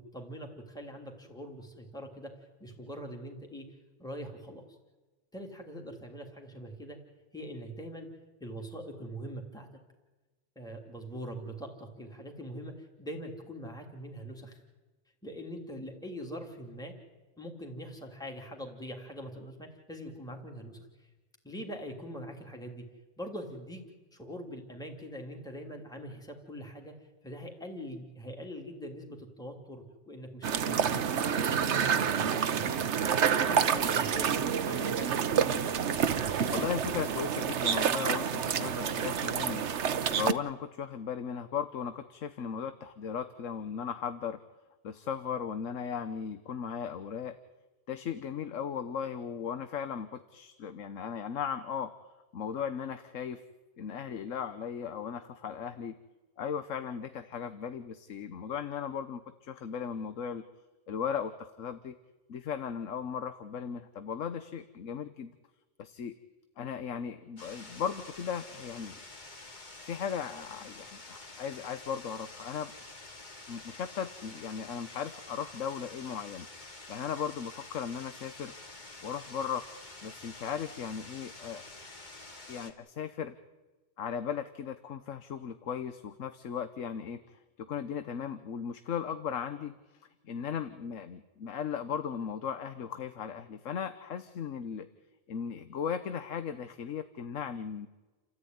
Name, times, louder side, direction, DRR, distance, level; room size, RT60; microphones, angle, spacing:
voice 1, 0.0-2.3 2.6-3.7 4.0-4.6 5.3-7.0 7.3-8.1 8.4-9.7 10.5-14.6 15.2-16.9 17.4-21.1 21.4-22.8 23.2-26.9 27.2-32.7 33.4-35.2, equal, 5° left, 1 dB, 3.0 m, -43 dB
sound 1, 30.4-40.3, right 7 dB, 65° right, 1.2 m, -28 dB
voice 2, 36.5-39.6 40.1-44.4 44.8-47.4 47.9-51.9 52.3-53.4 53.8-56.0 56.4-60.4 60.9-61.9 62.3-65.3 65.8-66.1 66.6-69.0 69.8-72.7 73.5-76.5 76.9-78.5 79.0-79.6 80.0-81.6 82.5-83.3 84.0-89.7 90.2-94.9 95.3-97.9, left 7 dB, 85° left, 11 dB, 1.4 m, -37 dB
sound 2, 67.4-82.7, left 2 dB, 35° left, 2.3 m, -48 dB
29.5 x 14.0 x 9.4 m, 1.2 s
omnidirectional pair, 1.3 m